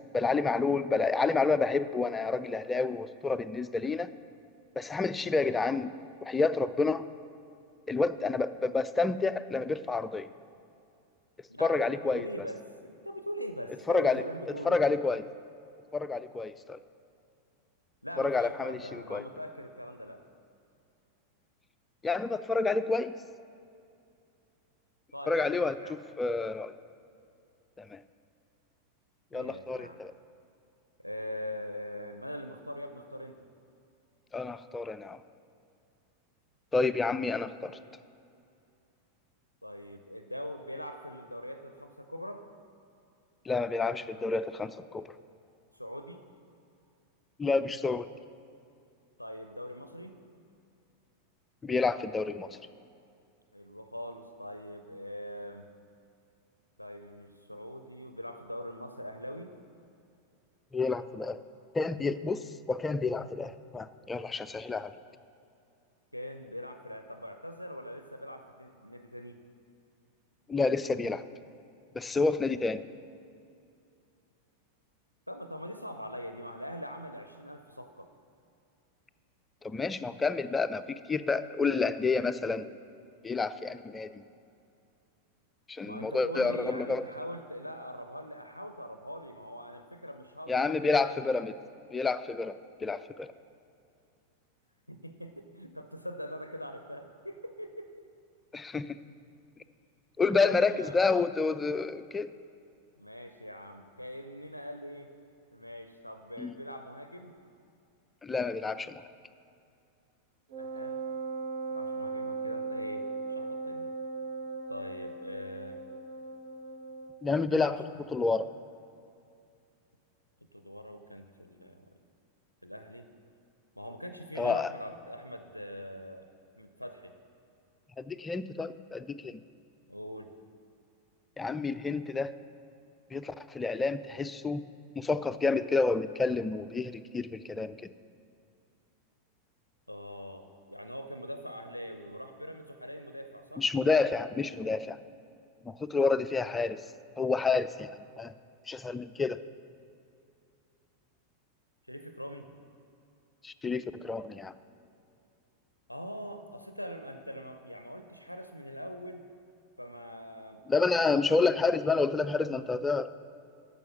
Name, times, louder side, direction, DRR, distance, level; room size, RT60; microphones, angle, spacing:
voice 1, 0.1-4.1 4.8-5.9 6.2-7.0 7.9-10.3 11.6-12.2 13.9-14.2 14.6-15.2 15.9-16.8 18.2-19.2 22.0-23.1 25.3-25.8 26.2-26.7 27.8-28.0 29.3-30.1 34.3-35.2 36.7-37.8 43.5-45.1 47.4-48.1 51.6-52.5 60.7-61.4 61.7-62.4 62.7-64.9 70.5-71.2 71.9-72.8 79.6-82.7 83.2-84.1 85.7-87.0 90.5-91.5 91.9-92.5 92.8-93.3 98.5-99.0 100.2-102.3 106.4-106.5 108.2-109.0 117.2-117.8 118.1-118.5 124.4-124.7 128.0-129.4 131.4-132.3 133.1-134.6 135.0-137.8 143.6-145.0 145.7-146.8 147.2-147.9 148.2-148.3 148.7-149.4 153.4-154.5 160.7-163.1, left 4 dB, 15° left, 13 dB, 0.3 m, -29 dB
voice 2, 11.5-14.8 18.0-20.2 25.1-26.0 29.3-30.0 31.0-33.4 39.6-42.4 45.7-46.2 49.2-50.2 53.5-55.7 56.8-59.5 66.1-69.4 75.3-78.1 85.8-91.3 94.9-98.1 100.3-101.0 103.0-105.1 105.5-107.4 110.6-111.0 111.7-113.9 114.7-115.8 117.4-118.0 120.5-121.9 122.6-123.1 123.8-126.3 126.6-127.1 129.9-130.3 139.9-143.6 151.9-152.5 155.9-159.2 159.8-160.6 161.3-161.5, equal, 90° left, 8 dB, 0.4 m, -42 dB
Wind instrument woodwind instrument, 110.5-117.1, right 3 dB, 50° right, 0.8 m, -38 dB
9.3 x 6.5 x 6.1 m, 2.5 s
figure-of-eight pair, 90°, 0 cm